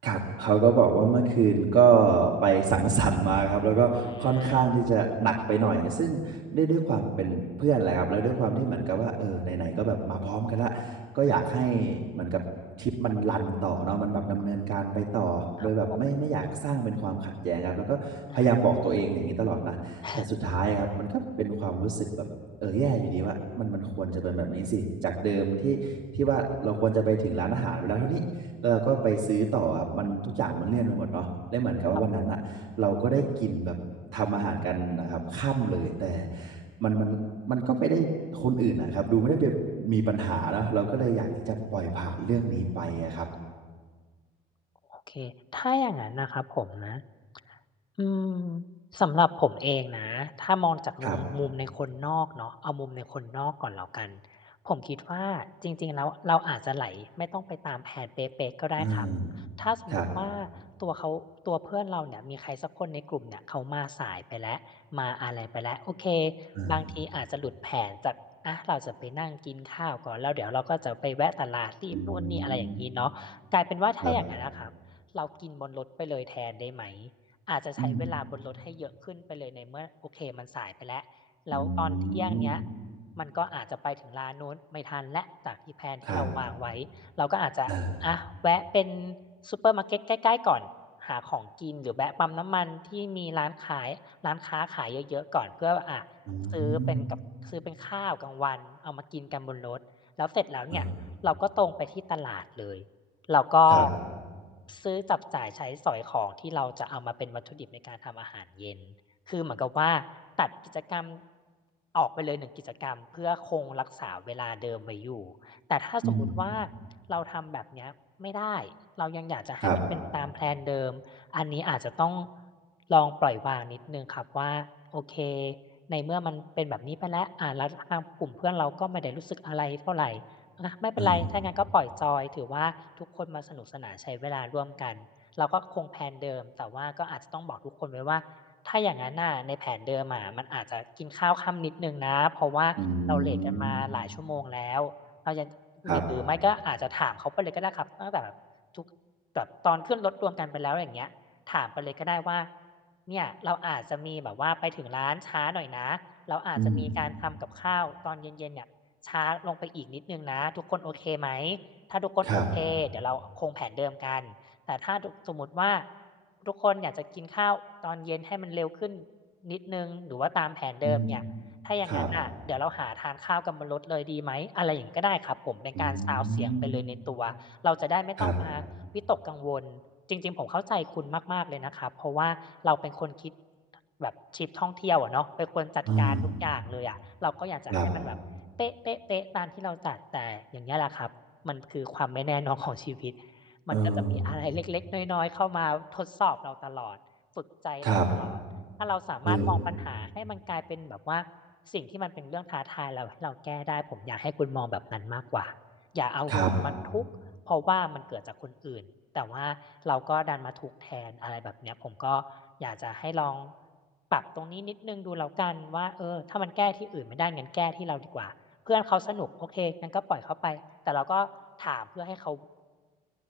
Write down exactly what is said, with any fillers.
ครับ เขาก็บอกว่า เมื่อคืนก็ไปสังสรรค์มาครับ แล้วก็ค่อนข้างที่จะหนักไปหน่อย ซึ่งด้วย ด้วยความเป็นเพื่อนแหละครับ แล้วด้วยความที่เหมือนกับว่า เออ ไหน ๆ ก็แบบมาพร้อมกันแล้ว ก็อยากให้เหมือนกับทริปมันรันต่อเนาะ มันแบบดำเนินการไปต่อ คโรดับผม ยแบบไม่ ไม่อยากสร้างเป็นความขัดแย้งครับ แล้วก็พยายามบอกตัวเองอย่างงี้ตลอดนะ แต่สุดท้ายอะครับ มันก็เป็นความรู้สึกแบบ เออ แย่อยู่ดีว่า มัน มันควรจะเป็นแบบนี้สิ จากเดิมที่ ที่ว่าเราควรจะไปถึงร้านอาหารเวลาเท่านี้ แล้วเราก็ไปซื้อต่ออะ มัน ทุกอย่างมันเลื่อนไปหมดเนาะ แล้วเหมือนกับว่คาวันนัรับผ้นม น่ะ เราก็ได้กินแบบทำอาหารกันนะครับค่ำเลย แต่มัน มัน มันก็ไม่ได้ คนอื่นอะครับดูไม่ได้เป็น มีปัญหาเนาะ เราก็เลยอยากที่จะปล่อยผ่านเรื่องนี้ไปอะครับ โอเค ถ้าอย่างงั้นนะครับผมนะ อืม สำหรับผมเองนะ ถ้ามองจากมุม ครับ มุมในคนนอกเนาะ เอามุมในคนนอกก่อนแล้วกัน ผมคิดว่าจริง ๆ แล้วเราอาจจะไหล ไม่ต้องไปตามแผนเป๊ะ ๆ ก็ได้ครับ อืม ถ้าสมมครับ ติว่าตัวเขา ตัวเพื่อนเราเนี่ยมีใครสักคนในกลุ่มเนี่ยเขามาสายไปแล้ว มาอะไรไปแล้ว โอเค บางทีอาจจะหลุดแผนจาก อะ เราจะไปนั่งกินข้าวก่อน แล้วเดี๋ยวเราก็จะไปแวะตลาด รีอืบนู่นนี่ อะไรอย่างม งี้เนาะ กลายเป็นว่าถ้คาอย่างงั้นรับ อะครับ เรากินบนรถไปเลยแทนได้ไหม อาจจะใอชื้เวลาบนรถให้เยอะขึ้นไปเลยในเมื่อ โอเค มันสายไปแล้ว แลอื้วตอนเที่ยงเนี้ย ม มันก็อาจจะไปถึงร้านนู้นไม่ทันแล้ว จากที่ แพลน ทคี่รเราวางับ ไว้ เราก็อาจจะ เออ อะ แวะเป็นซูเปอร์มาร์เกตใกล้ ๆ ก่อน หาของกิน หรือแวะปั๊มน้ำมันที่มีร้านขาย ร้านค้าขายเยอะ ๆ ก่อน เพื่อ อะ อืซื้อเป็นกับ ม ซื้อเป็นข้าวกลางวันเอามากินกันบนรถ แล้วเสร็จแล้วเเอนี่ย อ เราก็ตรงไปที่ตลาดเลย เราก็ครับ ซื้อจับจ่ายใช้สอยของที่เราจะเอามาเป็นวัตถุดิบในการทำอาหารเย็น คือเหมือนกับว่าตัดกิจกรรมออกไปเลย หนึ่ง กิจกรรม เพื่อคงรักษาเวลาเดิมไว้อยู่ แต่ถ้าอสืมมุติว่าม เราทำแบบเนี้ยไม่ได้ เรายังอยากจะใหค้รับ มันเป็นตาม แพลน เดิม อันนี้อาจจะต้องลองปล่อยวางนิดหนึ่งครับว่า โอเค ในเมื่อมันเป็นแบบนี้ไปแล้ว อ่า แล้วทางกลุ่มเพื่อนเราก็ไม่ได้รู้สึกอะไรเท่าไร อะ ไม่เเป็นไร ถ้าออ งั้นก็ปล่อยจอย ถือว่าทุกคนมาสนุกสนานใช้เวลาร่วมกัน เราก็คง แพลน เดิม แต่ว่าก็อาจจะต้องบอกทุกคนไว้ว่า ถ้าอย่างงั้นน่ะ ในแผนเดิมอะมันอาจจะกินข้าวค่ำนิดหนึ่งนะ เพราะว่าอืเราเลตกันมาม หลายชั่วโมงแล้ว เรายัง ครหรัือ หรือไม่บ ก็อาจจะถามเขาไปเลยก็ได้ครับ ตั้งแต่แบบทุก แบบตอนขึ้นรถรวมกันไปแล้ว อย่างเงี้ย ถามไปเลยก็ได้ว่า เนี่ยเราอาจจะมีแบบว่าไปถึงร้านช้าหน่อยนะ เราอาอจืจะมีการทม ำกับข้าวตอนเย็น ๆ เนี่ยช้าลงไปอีกนิดหนึ่งนะ ทุกคนโอเคไหม ถ้าทุกคนคโรอเค ับ เดี๋ยวเราคงแผนเดิมกัน แต่ถ้าทุก สมมุติว่าทุกคนอยากจะกินข้าวตอนเย็นให้มันเร็วขึ้นนิดหนึ่ง หรือว่าตามแผนอเืดิมเม นี่ย ถ้าอย่าครงรัั้นบ น่ะ เดี๋ยวเราหาทานข้าวกันบนรถเลยดีไหม อะไรอย่างงี้ก็ได้ครับผม เป็นอืการซาวนด์เสียงไปเลยในตัว เราจะได้ไม่ตค้องมารับ วิตกกังวล จริง ๆ ผมเข้าใจคุณมาก ๆ เลยนะครับ เพราะว่าเราเป็นคนคิด แบบทริปท่องเที่ยวอะเนาะ เป็นคนจัดอืการทุกอม ย่างเลยอะ เราก็อยากจะครใหั้มันแบบบ เป๊ะ ๆ ๆ ตามที่เราจัด แต่อย่างเงี้ยแหละครับ มันคือความไม่แน่ นอน ของชีวิต มเันก็จะมีอะไรออ เล็ก ๆ น้อย ๆ เข้ามาทดสอบเราตลอด ฝึกใจครเราับ ตลอด ถ้าเราสาเมารถมองปัญหาออ ให้มันกลายเป็นแบบว่าสิ่งที่มันเป็นเรื่องท้าทายเรา ให้เราแก้ได้ ผมอยากให้คุณมองแบบนั้นมากกว่า อย่าเอาครหัวบ มาทุกข์ เพราะว่ามันเกิดจากคนอื่น แต่ว่าเราก็ดันมาทุกข์แทน อะไรแบบเนี้ย ผมก็อยากจะให้ลองปรับตรงนี้นิดหนึ่งดูแล้วกันว่า เออ ถ้ามันแก้ที่อื่นไม่ได้ งั้นแก้ที่เราดีกว่า เพื่อนเขาสนุก โอเค งั้นก็ปล่อยเขาไป แต่เราก็ถามเพื่อให้เขา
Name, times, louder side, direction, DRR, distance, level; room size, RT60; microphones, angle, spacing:
voice 1, 0.0-12.4 12.8-22.1 22.6-33.7 34.1-37.2 37.5-43.3 51.0-51.2 58.8-59.2 59.9-60.0 66.6-66.7 71.9-72.8 74.0-74.1 77.8-78.1 81.5-82.6 86.0-86.3 87.7-87.9 96.3-97.0 100.7-100.8 103.7-103.8 116.0-116.3 119.6-119.8 131.0-131.2 142.8-143.8 145.8-146.0 156.6-156.9 162.3-162.4 170.8-171.1 171.9-172.1 175.7-176.7 178.2-178.3 185.9-186.3 187.7-187.9 193.7-194.2 197.8-198.1 199.2-199.7 206.3-206.5, right 5 dB, 90° right, -2 dB, 2.6 m, -27 dB
voice 2, 4.2-4.7 15.6-15.7 18.3-18.4 20.0-20.3 29.2-29.3 42.4-43.0 44.9-47.0 47.5-47.6 48.0-48.6 48.9-59.1 59.4-68.1 68.4-74.7 75.1-77.1 77.5-79.9 80.1-81.0 81.5-82.6 83.2-87.7 88.0-89.1 89.4-90.7 91.0-96.0 96.5-97.1 97.4-99.8 100.2-100.9 101.2-102.8 103.3-103.9 104.7-108.8 109.3-110.0 110.4-111.2 111.9-116.7 117.1-117.9 118.2-118.7 119.0-122.3 122.9-124.7 124.9-125.6 125.9-130.2 130.6-135.0 135.4-138.2 138.6-142.8 143.1-144.9 145.3-145.5 145.8-148.3 148.7-148.8 149.3-151.1 151.5-152.5 153.1-156.0 156.3-158.6 159.0-161.6 161.9-164.3 164.7-165.8 166.4-169.0 169.4-171.2 171.6-178.6 179.1-179.8 180.1-183.1 184.0-188.1 188.6-191.1 191.4-193.3 193.7-197.0 197.6-198.3 198.8-201.2 201.7-205.5 205.9-207.1 207.5-208.8 209.1-213.5 214.1-218.3 218.7-220.6 220.9-221.3 221.6-222.4, left 5 dB, 30° left, 15 dB, 0.7 m, -31 dB
22.5 x 20.0 x 9.9 m, 1.4 s
cardioid pair, 110°, 17 cm